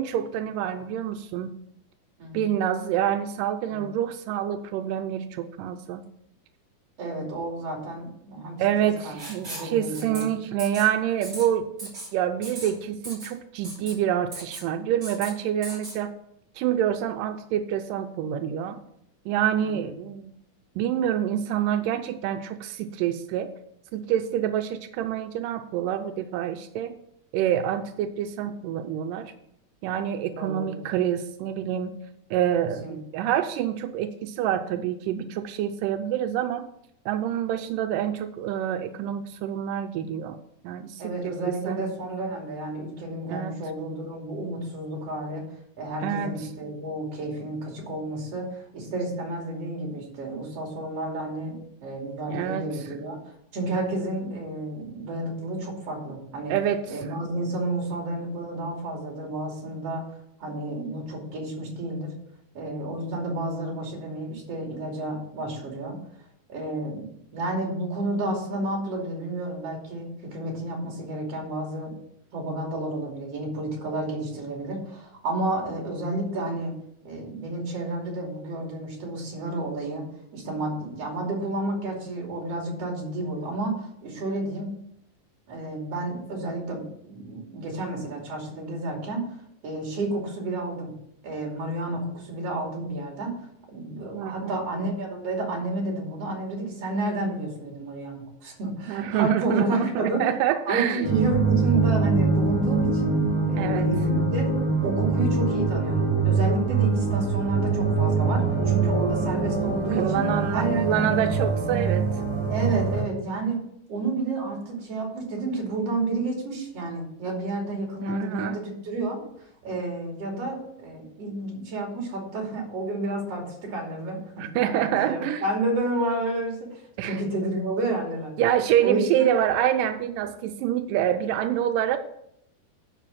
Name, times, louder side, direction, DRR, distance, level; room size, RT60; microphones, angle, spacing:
voice 1, 0.0-1.5 2.3-6.0 8.6-16.1 16.6-18.8 19.3-20.3 20.8-23.5 23.9-27.0 27.3-29.3 29.8-32.0 32.3-36.7 37.1-40.4 40.6-41.8 43.3-43.6 46.0-46.3 52.3-52.7 56.5-56.8 94.1-94.6 98.9-101.1 103.6-103.9 109.9-112.1 118.0-118.6 124.4-125.5 127.0-127.2 128.4-132.0, right 10 dB, 90° right, 7 dB, 2.2 m, -27 dB
voice 2, 7.0-10.3 19.6-20.0 30.3-30.8 32.8-33.2 41.0-45.4 45.8-53.2 53.5-56.5 56.9-60.0 60.4-62.1 62.5-66.0 66.5-67.0 67.3-72.0 72.3-76.7 77.0-80.0 80.3-84.7 85.5-90.9 91.2-93.3 93.7-100.2 100.7-103.1 103.5-104.5 104.8-110.3 110.5-111.1 112.5-113.6 113.9-119.2 119.6-128.3 128.8-129.3, right 2 dB, 50° right, 0 dB, 3.6 m, -31 dB
Writing, 9.2-9.7 9.9-10.2 10.6-10.9 11.2-11.4 11.8-12.1 12.4-12.7 13.0-13.3 13.6-13.9 14.3-14.6 15.0-15.3 15.6-16.0, right 2 dB, 30° right, 5.5 m, -37 dB
sound 1, 101.0-113.0, right 4 dB, 15° right, 1.2 m, -24 dB
11.0 x 4.6 x 7.4 m, 0.73 s
omnidirectional pair, 3.8 m